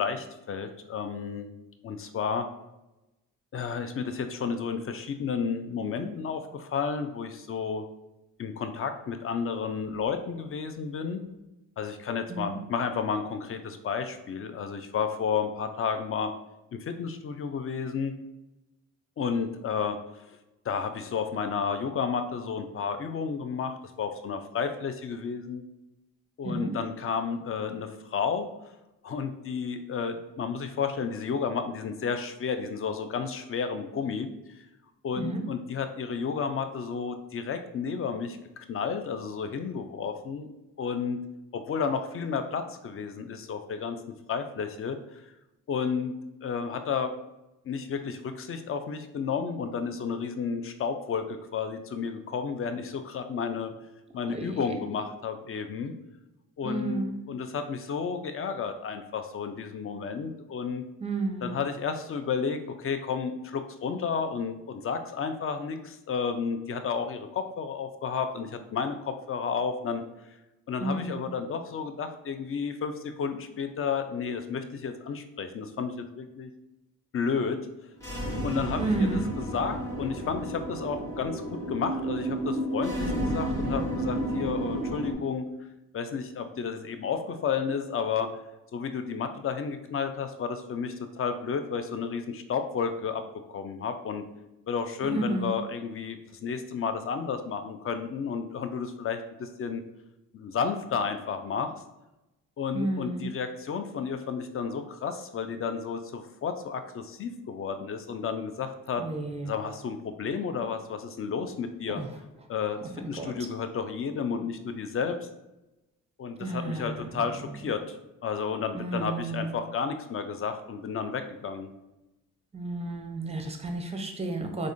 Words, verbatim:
leicht fällt. Ähm, und zwar, äh, ist mir das jetzt schon so in verschiedenen Momenten aufgefallen, wo ich so im Kontakt mit anderen Leuten gewesen bin. Also, ich kann jetzt mal Mhm. ich mache einfach mal ein konkretes Beispiel. Also, ich war vor ein paar Tagen mal im Fitnessstudio gewesen und, äh, da habe ich so auf meiner Yogamatte so ein paar Übungen gemacht. Das war auf so einer Freifläche gewesen. Und Mhm. dann kam, äh, 'ne Frau und die äh, man muss sich vorstellen, diese Yogamatten, die sind sehr schwer, die sind so aus so ganz schwerem Gummi. Und und Mhm. die hat ihre Yogamatte so direkt neben mich geknallt, also so hingeworfen. Und obwohl da noch viel mehr Platz gewesen ist, so auf der ganzen Freifläche, und, äh, hat da nicht wirklich Rücksicht auf mich genommen, und dann ist so 'ne riesen Staubwolke quasi zu mir gekommen, während ich so grad meine meine Oh Übung je. gemacht habe eben. Und und Mhm. das hat mich so geärgert einfach so in diesem Moment. Und dann hatte ich Mhm. erst so überlegt: „Okay, komm, schluck's runter und und sag's einfach nix.“ Ähm, die hat da auch ihre Kopfhörer aufgehabt und ich hatte meine Kopfhörer auf, und dann und dann habe ich aber dann Mhm. doch so gedacht, irgendwie fünf Sekunden später: „Ne, das möchte ich jetzt ansprechen.“ Das fand ich jetzt wirklich blöd. Und dann habe ich ihr das Mhm. gesagt, und ich fand, ich habe das auch ganz gut gemacht. Also, ich habe das freundlich gesagt und habe gesagt: „Hier, äh, Entschuldigung, weiß nicht, ob dir das eben aufgefallen ist, aber so wie du die Matte da hingeknallt hast, war das für mich total blöd, weil ich so 'ne riesen Staubwolke abbekommen habe, und wäre doch schön, wenn wir Mhm. irgendwie das nächste Mal das anders machen könnten, und und du das vielleicht 'n bisschen sanfter einfach machst.“ Und und die Mhm. Reaktion von ihr fand ich dann so krass, weil die dann so sofort so aggressiv geworden ist und dann gesagt hat: Oh je. „Sag mal, hast du 'n Problem oder was? Was ist 'n los mit dir? Oh. Äh, das Oh mein Fitnessstudio Gott. gehört doch jedem und nicht nur dir selbst.“ Und das hat mich halt total Mhm. schockiert. Also, und dann dann habe ich einfach Mhm. gar nix mehr gesagt und bin dann weggegangen. Mhm. Ja, das kann ich verstehen. Oh Gott.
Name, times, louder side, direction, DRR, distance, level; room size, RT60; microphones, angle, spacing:
voice 1, 0.0-1.5 1.8-2.5 3.5-7.8 8.4-11.2 11.8-16.3 16.7-18.1 19.2-20.0 20.7-25.6 26.4-28.5 29.0-34.3 35.0-38.4 38.7-40.5 40.8-41.2 41.5-44.0 44.3-45.2 45.7-46.1 46.4-47.1 47.6-53.7 54.1-55.9 56.6-57.0 57.3-60.8 61.4-70.0 70.7-76.5 77.1-77.6 78.4-85.4 85.9-88.3 88.7-93.2 93.5-94.3 94.7-99.8 100.3-101.7 102.6-109.0 109.4-112.0 112.5-115.3 116.2-118.0 118.2-121.7, left 6 dB, 35° left, 8 dB, 0.4 m, -32 dB
voice 2, 54.3-54.6 56.6-57.1 61.0-61.6 70.8-71.3 78.8-79.2 95.0-95.6 102.7-103.3 109.0-109.5 112.0-112.1 113.2-113.3 116.4-117.0 118.7-119.5 122.5-124.7, right 2 dB, 15° right, 4 dB, 0.6 m, -31 dB
sound 1, 78.0-85.1, right 1 dB, 5° left, 1.3 m, -31 dB
3.4 x 2.5 x 2.6 m, 0.94 s
supercardioid pair, 55°, 37 cm